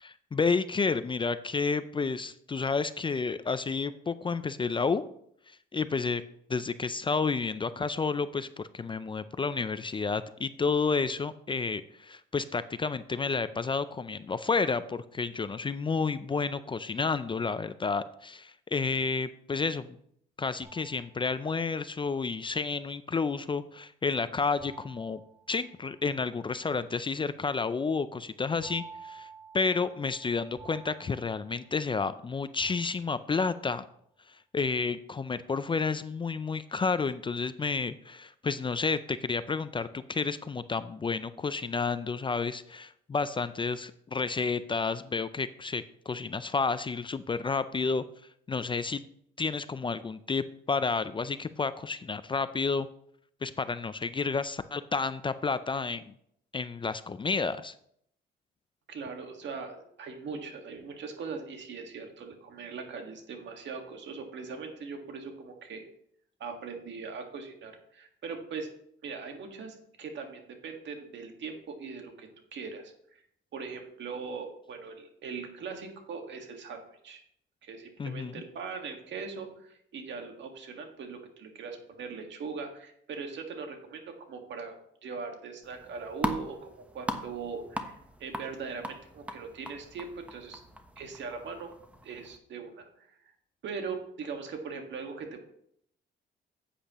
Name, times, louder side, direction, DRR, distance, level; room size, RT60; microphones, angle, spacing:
voice 1, 0.0-5.0 5.7-6.2 6.5-20.0 20.4-25.2 25.5-29.3 29.5-33.8 34.5-48.0 48.5-49.0 49.4-52.9 53.4-56.1 56.5-57.7 78.0-78.4, left 4 dB, 25° left, 13 dB, 0.4 m, -30 dB
sound 1, 20.6-21.8 24.6-26.2 28.6-32.2 32.6-33.5, right 4 dB, 35° right, 2.3 m, -52 dB
voice 2, 58.9-65.8 66.4-68.7 69.0-73.2 73.5-77.2 77.6-90.6 91.0-91.7 92.0-93.1 93.6-95.4, right 5 dB, 65° right, 4 dB, 1.8 m, -40 dB
sound 2, 85.6-92.4, equal, 5° right, 1.0 m, -40 dB
10.0 x 8.4 x 3.0 m, 0.69 s
cardioid pair, 90°, 20 cm